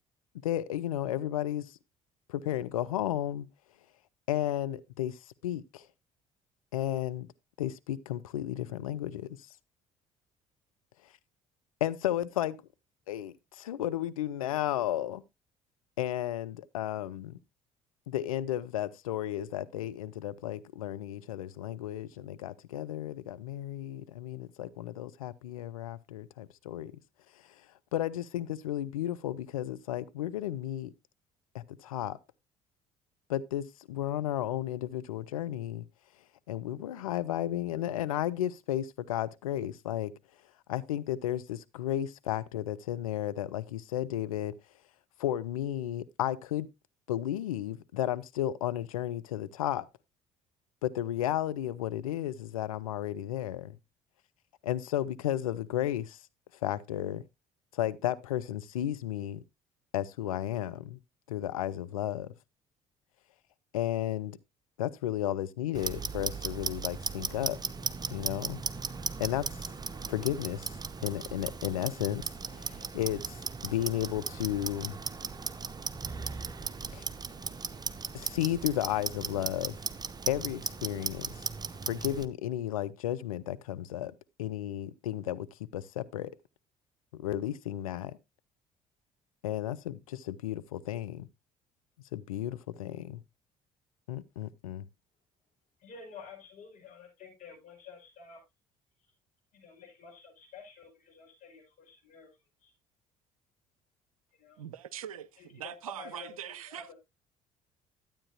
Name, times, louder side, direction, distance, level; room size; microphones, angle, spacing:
voice 1, 0.4-1.8 2.3-3.5 4.3-5.9 6.7-7.3 7.6-9.4 11.8-12.6 13.1-15.2 16.0-17.4 18.1-26.9 27.4-27.5 27.9-30.9 31.5-32.2 33.3-35.9 36.5-40.1 40.7-44.5 45.2-46.7 47.1-49.9 50.8-53.7 54.6-56.2 56.6-57.2 57.7-59.4 59.9-61.0 61.3-62.3 63.7-64.4 64.8-67.6 68.1-68.6 69.2-69.6 70.1-70.8 71.0-75.0 76.9-77.0 78.1-79.8 80.3-81.5 81.9-84.1 84.4-86.3 87.1-88.2 89.4-91.3 92.1-93.2 94.1-94.8, left 12 dB, 80° left, 0.6 m, -33 dB
Clock, 65.7-82.2, right 5 dB, 20° right, 0.8 m, -37 dB
voice 2, 95.8-98.4 99.5-102.3 102.6-102.7 104.3-104.6 105.4-106.9, left 5 dB, 45° left, 5.9 m, -50 dB
voice 3, 104.6-106.9, right 11 dB, 80° right, 0.5 m, -42 dB
12.5 x 8.7 x 2.7 m
figure-of-eight pair, 55°, 18 cm